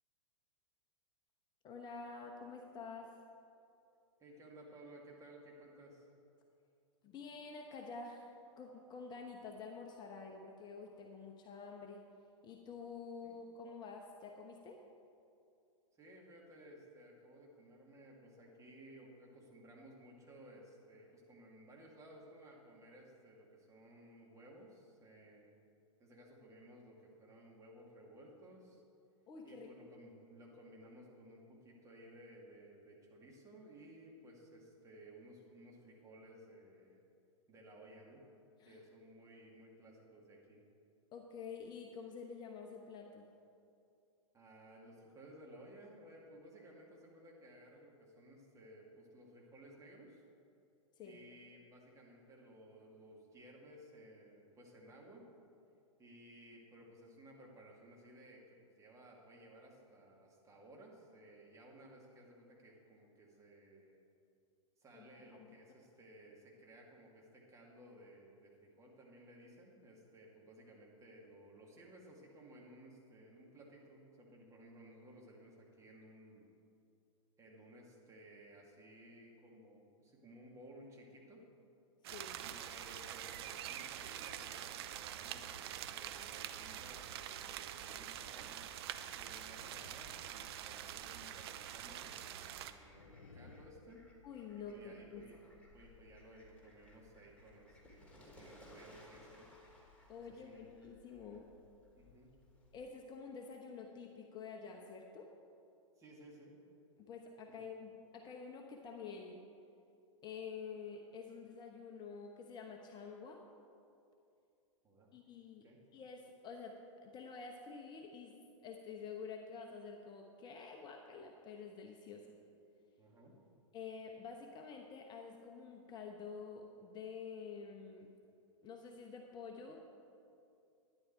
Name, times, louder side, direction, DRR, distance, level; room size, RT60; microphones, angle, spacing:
voice 1, 1.6-3.1 7.0-12.1 12.4-14.8 29.3-29.7 38.6-38.8 41.1-43.3 51.0-51.2 64.9-65.1 65.3-65.5 82.1-82.4 94.2-95.3 100.1-101.5 102.7-105.3 107.0-109.4 110.2-113.4 115.1-115.7 115.9-122.4 123.7-128.1 128.6-129.8, left 5 dB, 25° left, 2 dB, 1.0 m, -49 dB
voice 2, 4.2-6.1 13.2-13.3 16.0-25.5 26.0-28.8 29.4-37.0 37.5-38.2 38.6-40.6 44.3-50.2 51.0-55.2 56.0-64.0 64.8-76.5 77.4-81.4 82.4-88.6 89.1-94.0 94.7-95.4 95.7-99.5 100.2-100.7 102.0-102.4 106.0-106.6 107.5-107.6 114.8-115.1 115.6-115.8 123.0-123.4, right 1 dB, 20° right, -2 dB, 2.4 m, -58 dB
sound 1, 82.0-92.7, right 11 dB, 50° right, 0.7 m, -46 dB
Fowl, 86.5-102.8, left 2 dB, 10° left, 2.6 m, -63 dB
sound 2, 89.2-91.0 92.8-93.8, left 4 dB, 85° left, 0.8 m, -60 dB
12.0 x 10.5 x 4.6 m, 2.5 s
figure-of-eight pair, 105°, 16 cm